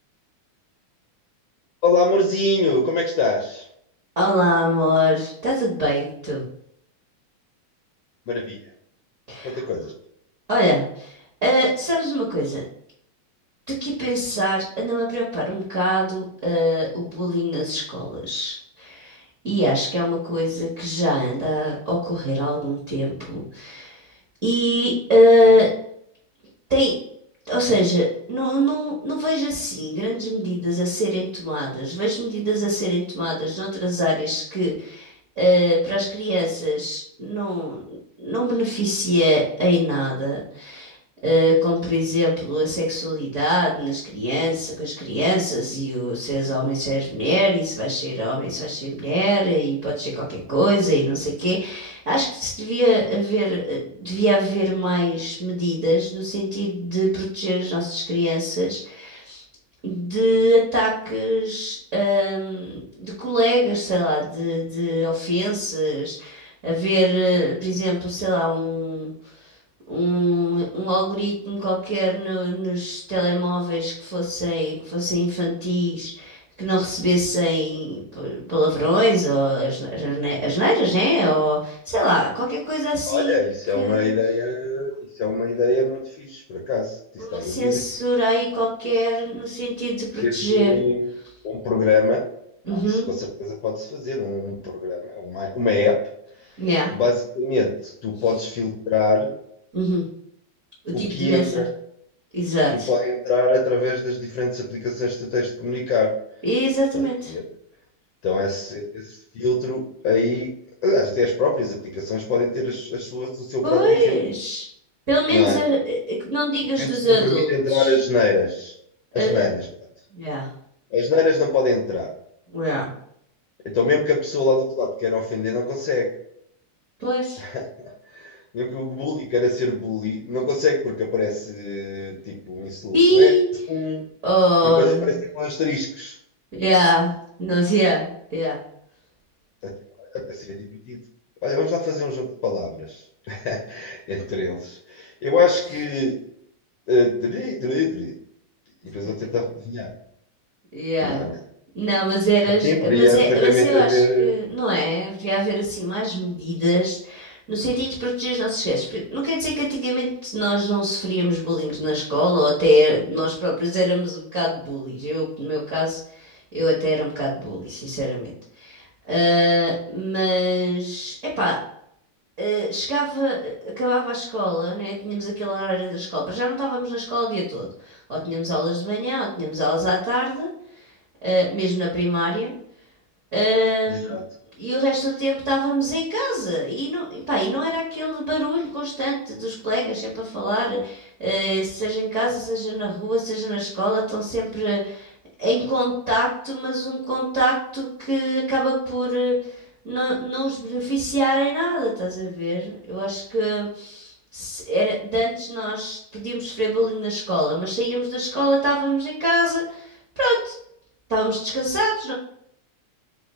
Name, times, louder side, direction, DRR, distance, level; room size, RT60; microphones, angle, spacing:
voice 1, 1.8-3.7 8.3-8.6 9.4-9.9 83.1-87.8 90.2-91.1 91.4-92.3 92.7-96.0 96.9-99.3 100.9-101.7 102.7-106.1 106.9-107.0 107.3-107.4 108.2-110.5 110.8-114.2 115.3-115.6 116.8-118.7 119.1-119.7 120.9-122.1 123.7-126.1 127.4-127.6 128.1-133.3 133.7-134.0 134.6-136.2 139.6-139.7 140.0-141.0 141.4-146.1 146.9-148.1 148.8-149.9 151.0-151.4 152.6-154.3 183.9-184.2, left 2 dB, 70° left, -1 dB, 1.4 m, -23 dB
voice 2, 4.2-6.4 9.3-9.6 10.5-12.6 13.7-24.0 24.4-25.7 26.7-26.9 27.5-41.0 41.2-59.4 59.8-69.5 69.9-83.4 83.7-84.1 87.3-90.8 92.6-93.1 96.6-96.9 99.7-100.0 100.8-101.6 102.3-102.9 106.4-107.3 113.6-114.7 115.1-118.0 119.1-119.4 120.1-120.5 122.5-122.9 127.0-127.4 132.9-133.4 134.2-135.1 136.5-137.1 137.4-138.6 148.8-149.3 150.7-151.2 151.7-168.3 168.6-171.6 172.4-180.5 180.8-180.9 181.2-182.5 183.3-184.2 184.6-195.1 195.4-210.5 211.1-212.1, equal, 55° right, -5 dB, 0.8 m, -23 dB
6.7 x 2.3 x 3.0 m, 0.68 s
omnidirectional pair, 3.4 m